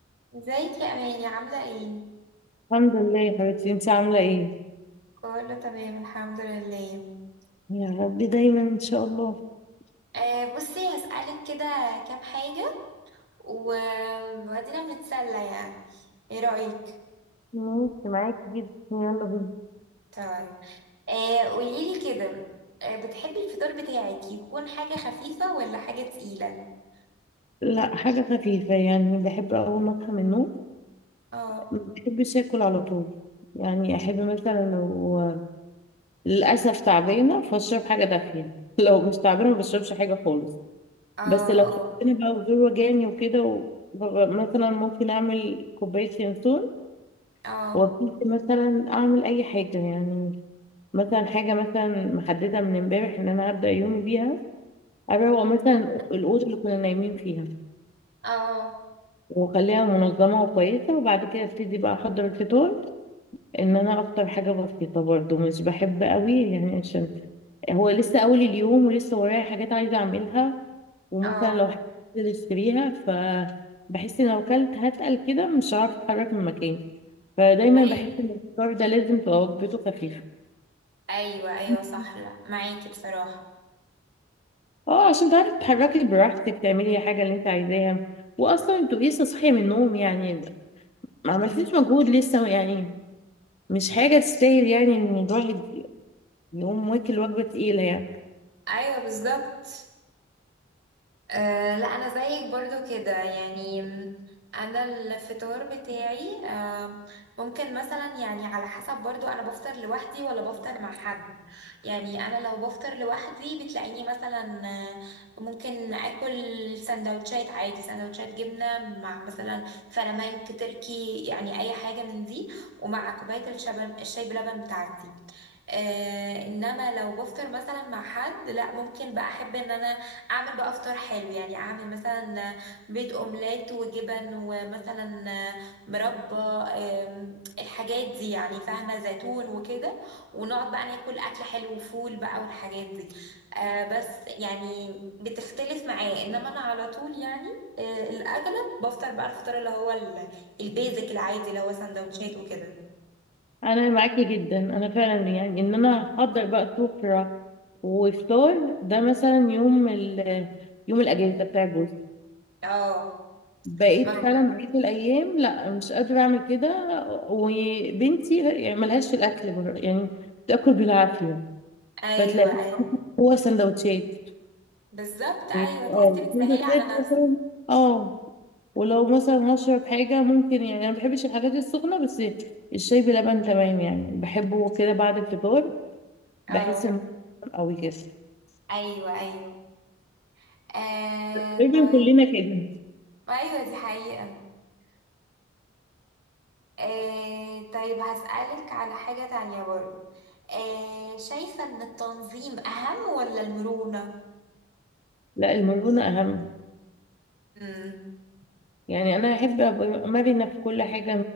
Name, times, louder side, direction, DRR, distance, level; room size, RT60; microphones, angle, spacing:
voice 1, 0.3-2.0 5.2-7.1 10.1-12.8 13.4-16.0 16.3-16.9 20.1-20.8 21.1-22.4 22.8-26.6 31.3-31.7 41.2-41.9 47.4-47.8 58.2-58.7 71.2-71.7 77.7-78.1 81.1-83.4 91.4-91.7 98.7-99.9 101.3-104.1 104.5-152.7 162.6-163.1 164.0-164.2 172.0-172.8 174.9-177.0 186.5-186.9 188.7-189.6 190.7-192.1 193.3-194.4 196.8-200.0 200.5-204.1 207.6-208.0, right 2 dB, 65° right, 4 dB, 4.7 m, -31 dB
voice 2, 2.7-4.5 7.7-9.4 17.5-19.5 27.6-30.5 31.7-33.1 33.5-35.4 36.2-38.5 38.8-40.5 41.3-41.7 42.0-43.7 43.9-46.7 47.7-50.3 50.9-54.4 55.1-57.5 59.3-62.8 63.5-67.1 67.7-70.6 71.1-71.7 72.1-73.5 73.9-76.8 77.4-80.2 81.7-82.1 84.9-88.0 88.4-90.5 91.2-92.9 93.7-95.8 96.5-98.1 153.6-157.3 157.8-160.5 160.9-161.9 163.7-170.1 170.5-171.4 172.2-172.5 172.8-172.9 173.2-174.1 175.5-177.4 177.7-178.1 178.8-182.4 182.7-185.7 186.5-187.0 187.4-188.0 191.3-192.7 205.4-206.5 208.9-211.2, left 2 dB, 35° left, 8 dB, 1.7 m, -22 dB
26.5 x 23.0 x 9.0 m, 1.0 s
head